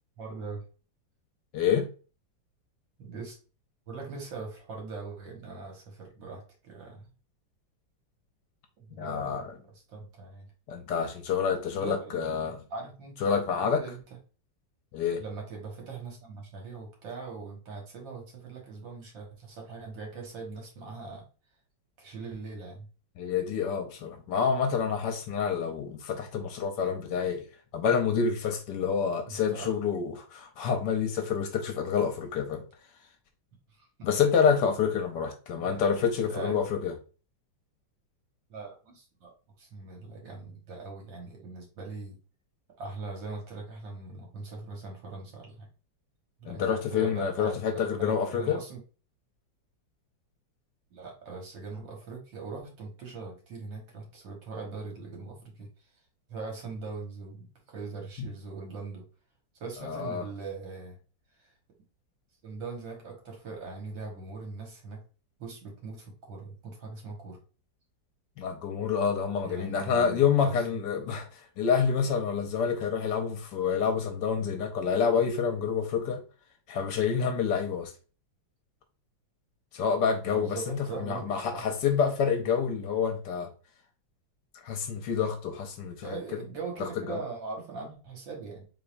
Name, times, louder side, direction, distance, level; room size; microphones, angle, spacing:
voice 1, 0.2-0.6 3.0-3.4 3.9-7.1 8.8-9.5 9.9-10.5 11.8-14.0 15.2-21.2 22.0-22.9 29.3-29.8 33.8-34.2 35.6-36.7 38.5-39.3 39.6-42.2 42.8-45.7 46.4-48.8 50.9-55.7 56.3-59.0 59.6-61.0 62.4-65.0 65.4-67.4 69.4-71.3 80.3-81.8 86.0-88.7, right 4 dB, 75° right, 2.0 m, -41 dB
voice 2, 1.5-1.9 9.0-9.6 10.7-12.6 13.2-13.8 14.9-15.2 23.2-27.5 27.7-32.6 34.0-37.0 46.4-48.6 58.2-58.3 59.8-60.3 68.4-76.2 76.7-77.9 79.7-83.5 84.6-86.4 86.8-87.2, left 6 dB, 70° left, 1.1 m, -28 dB
4.1 x 3.4 x 2.5 m
omnidirectional pair, 2.1 m